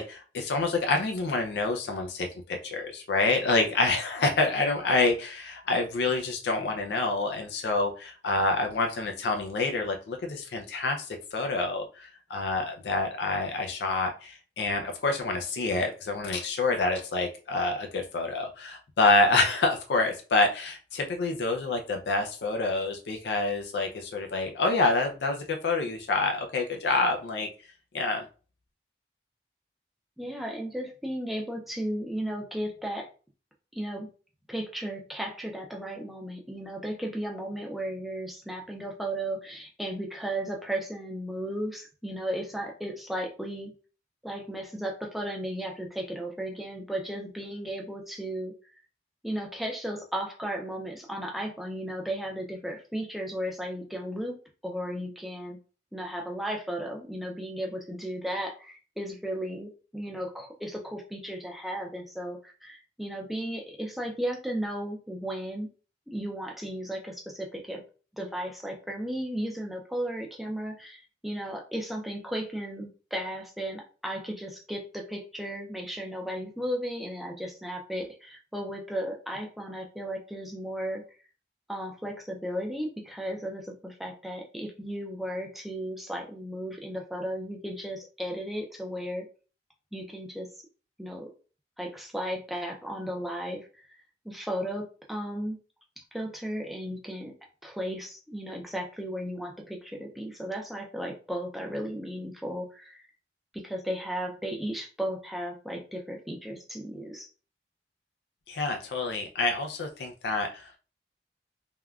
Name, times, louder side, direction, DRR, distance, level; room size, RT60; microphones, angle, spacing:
voice 1, 0.0-11.0 11.3-27.5 27.9-28.2 108.5-110.7, left 3 dB, 75° left, 4 dB, 0.4 m, -27 dB
voice 2, 30.2-33.1 33.7-34.1 34.5-43.7 44.2-48.5 49.2-54.3 54.6-55.6 55.9-65.7 66.1-67.8 68.1-81.0 81.7-89.2 89.9-90.5 91.0-91.3 91.8-93.7 94.2-95.6 96.0-97.3 97.6-103.0 103.5-107.3, equal, ahead, 0 dB, 0.4 m, -35 dB
3.4 x 2.2 x 2.3 m, 0.36 s
head